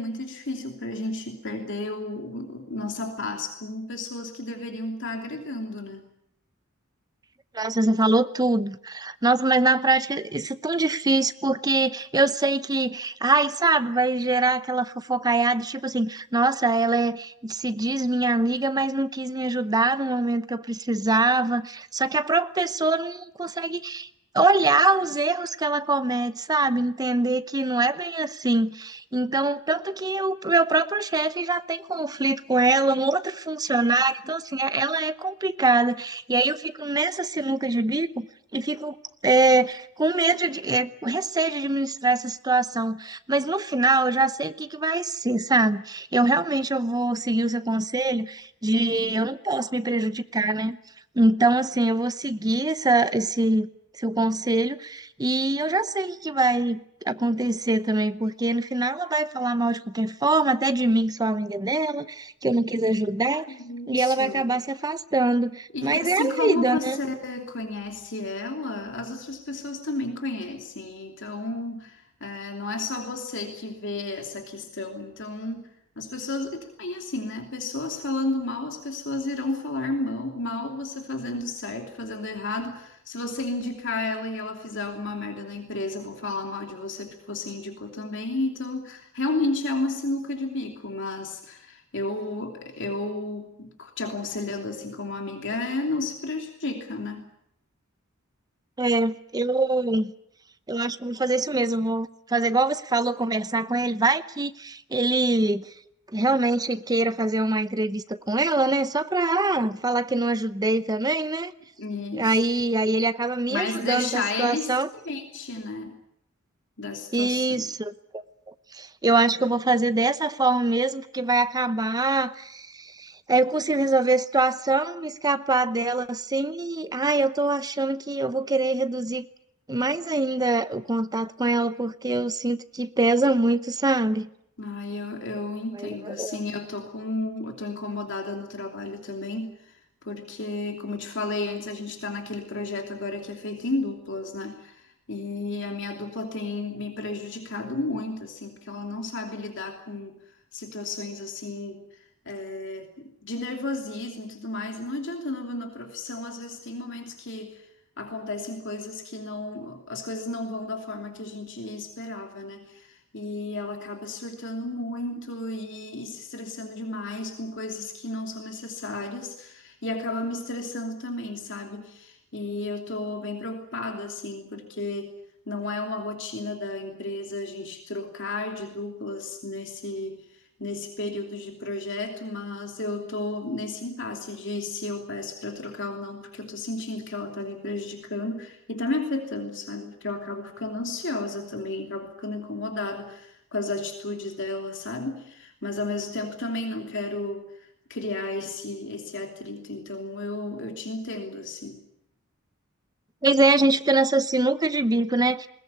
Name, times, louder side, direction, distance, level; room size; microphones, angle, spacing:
voice 1, 0.0-6.0 63.5-64.5 65.7-97.3 111.8-112.4 113.5-116.0 116.8-117.7 134.6-139.7 140.0-150.2 150.5-151.8 152.3-157.6 158.0-175.1 175.5-180.2 180.6-201.8, left 2 dB, 60° left, 3.0 m, -32 dB
voice 2, 7.5-24.1 24.3-38.3 38.5-38.9 39.2-50.8 51.2-53.7 54.0-63.5 63.9-67.0 98.8-100.1 100.7-105.7 106.1-111.5 112.1-114.9 117.1-129.3 129.7-134.3 135.8-136.4 203.2-205.5, right 2 dB, 20° right, 0.9 m, -24 dB
21.0 x 19.5 x 9.7 m
head